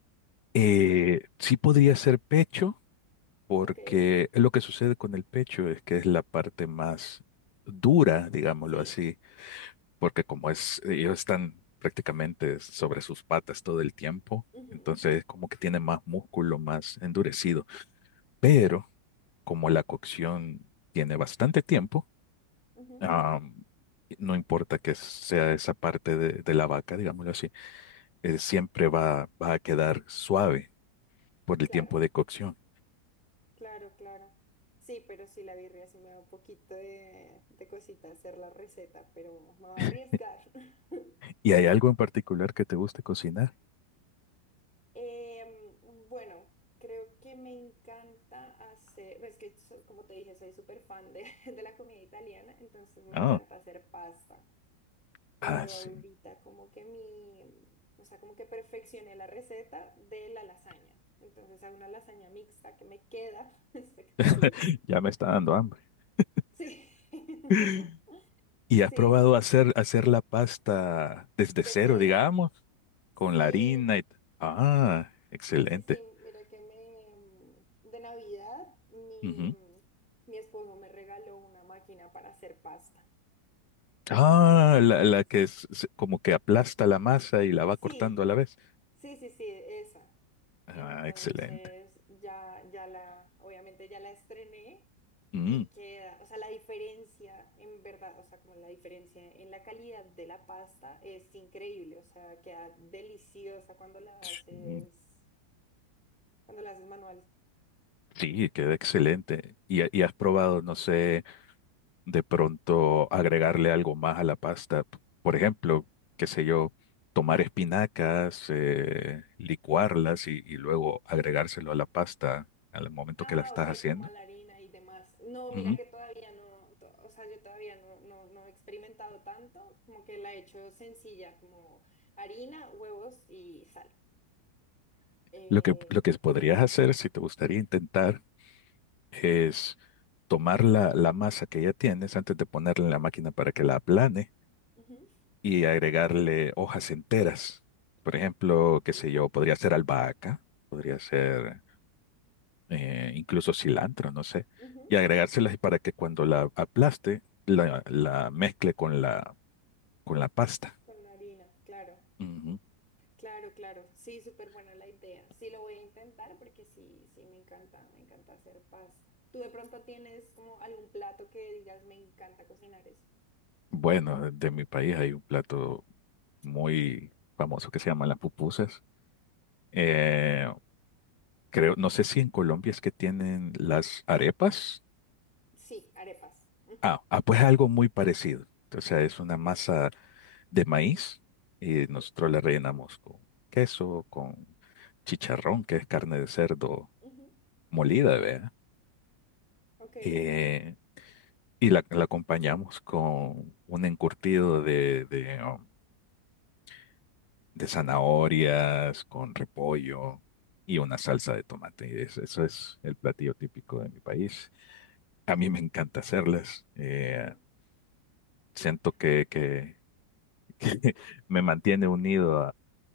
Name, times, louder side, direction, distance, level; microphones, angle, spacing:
voice 1, 0.5-2.7 3.5-7.2 7.7-9.1 9.4-9.7 10.0-11.5 11.8-14.4 14.9-17.8 18.4-18.8 19.5-20.6 20.9-22.0 23.0-23.5 24.2-30.7 31.5-32.5 39.8-40.0 41.4-43.5 53.1-53.4 55.4-55.8 64.2-65.8 67.5-67.9 68.7-72.5 73.2-74.0 74.4-75.1 75.4-75.8 79.2-79.5 84.1-88.5 90.7-91.6 95.3-95.6 104.2-104.8 108.2-109.4 109.7-111.4 112.1-114.8 115.2-115.8 116.2-116.7 117.2-122.4 122.7-124.0 125.6-125.8 135.5-138.2 139.1-139.7 140.3-144.3 145.4-147.6 148.1-150.4 150.7-151.6 152.7-154.4 154.9-157.2 157.5-159.2 160.1-160.7 162.2-162.6 173.7-175.8 176.4-177.1 177.4-178.8 179.7-180.6 181.5-184.8 186.8-188.4 188.7-189.9 190.2-191.2 191.6-193.0 193.5-194.4 194.8-196.9 197.7-198.5 200.0-200.7 201.6-205.6 206.7-206.8 207.6-210.2 210.7-214.8 215.3-217.3 218.6-219.7 220.6-222.5, left 10 dB, 70° left, 1.6 m, -27 dB
voice 2, 3.6-4.1 8.7-9.0 14.5-15.0 22.7-23.1 31.7-32.0 33.6-34.4 34.9-41.2 44.9-54.4 55.4-64.6 66.6-68.3 68.9-69.5 71.6-72.3 73.3-73.9 75.5-79.8 80.3-83.1 84.1-85.2 87.8-88.3 89.0-90.1 90.7-94.8 95.4-105.0 106.5-107.3 123.2-133.9 135.3-135.9 144.8-145.2 148.9-149.1 154.6-154.9 160.9-162.0 163.2-169.0 169.3-173.0 185.5-186.9 191.8-192.1 197.0-197.4 199.8-200.3 217.1-217.5, equal, 5° left, 5.5 m, -47 dB
omnidirectional pair, 2.0 m